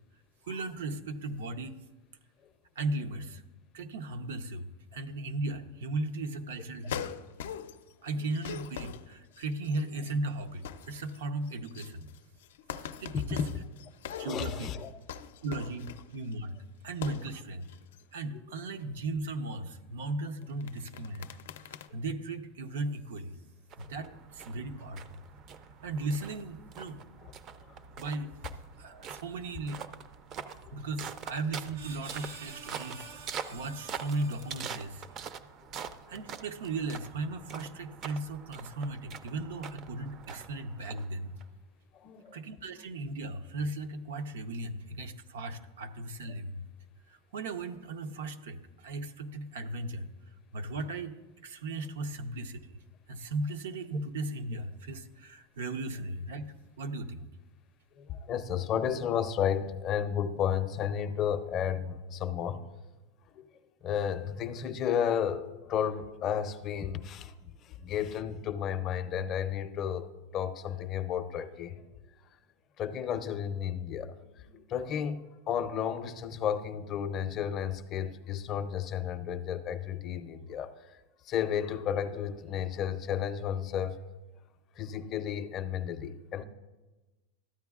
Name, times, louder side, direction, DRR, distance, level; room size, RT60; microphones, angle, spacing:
voice 1, 0.5-1.8 2.8-3.4 3.7-7.0 8.0-12.1 13.0-13.5 14.2-14.7 15.4-16.6 16.8-17.7 18.1-21.3 21.6-23.4 23.8-25.2 25.8-27.0 28.0-28.3 28.8-29.8 30.5-35.1 36.1-41.3 42.3-46.7 47.1-50.1 50.5-51.2 51.4-52.8 53.1-56.5 56.8-57.3, right 2 dB, 90° right, 9 dB, 0.6 m, -36 dB
sound 1, 6.9-7.9 8.2-10.1 10.4-11.2 11.4-16.3 16.9-17.3 17.6-18.0 20.4-21.9, left 8 dB, 90° left, 0.4 m, -42 dB
voice 2, 14.1-14.9 30.4-30.5 42.0-42.4 58.0-62.6 63.8-67.3 67.8-71.8 72.8-74.1 74.4-75.2 75.5-80.7 81.3-84.0 84.8-86.4, left 8 dB, 30° left, 10 dB, 0.4 m, -32 dB
sound 2, 23.7-41.4, right 7 dB, 30° right, 0.4 m, -45 dB
Screech, 31.0-35.3, right 5 dB, 75° right, 1.5 m, -49 dB
13.0 x 9.0 x 2.4 m, 1.1 s
supercardioid pair, 155°, 0 cm